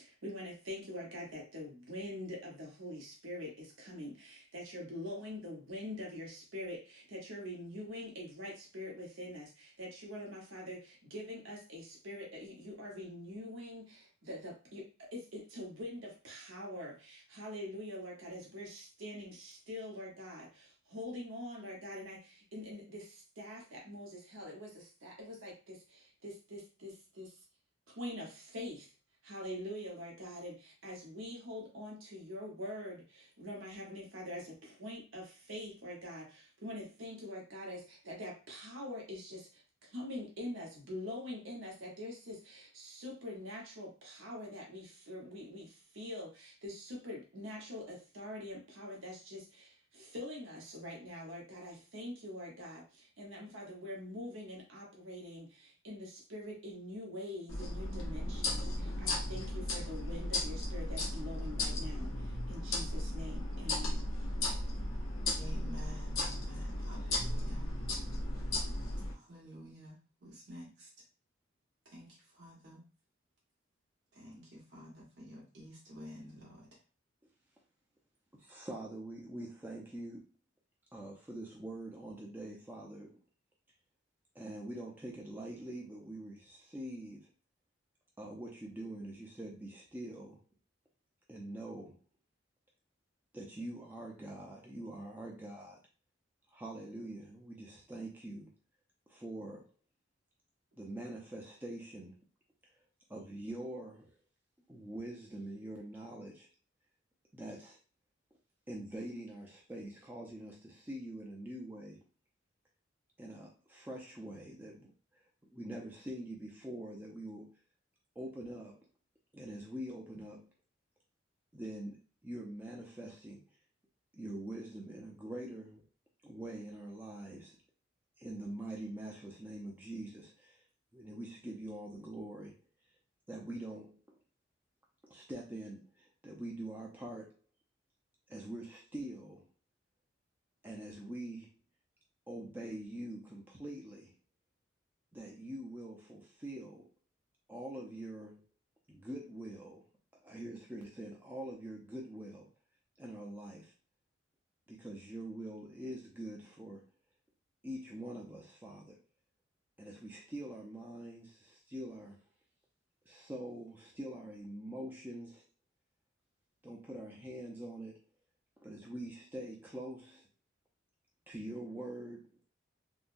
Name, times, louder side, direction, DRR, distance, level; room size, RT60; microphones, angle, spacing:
voice 1, 0.0-27.3 27.9-28.9 29.2-64.1, left 1 dB, 85° right, -2 dB, 1.0 m, -45 dB
sound 1, 57.5-69.1, left 1 dB, 90° left, 0.9 m, -36 dB
voice 2, 65.3-67.8 69.1-70.9 71.9-72.8 74.1-76.8 142.4-142.5, equal, 65° right, -5 dB, 1.7 m, -51 dB
voice 3, 78.4-80.3 80.9-83.2 84.3-87.3 88.2-90.4 91.3-92.0 93.3-95.8 96.5-98.5 99.1-99.7 100.8-102.2 103.1-104.1 104.7-106.5 107.3-107.8 108.7-112.0 113.2-115.2 115.5-117.6 118.2-118.9 119.3-120.5 121.5-123.4 124.1-125.9 126.2-127.6 128.2-130.6 130.9-132.6 133.3-134.2 135.0-137.4 138.3-139.5 140.6-141.5 142.3-144.1 145.1-146.9 147.5-148.5 148.9-149.9 150.2-152.5 153.0-153.7 154.7-156.9 157.6-159.0 159.8-162.2 163.1-165.4 166.6-168.0 168.6-170.3 171.3-172.4, right 1 dB, 10° right, -2 dB, 0.4 m, -45 dB
3.6 x 2.1 x 2.5 m, 0.33 s
head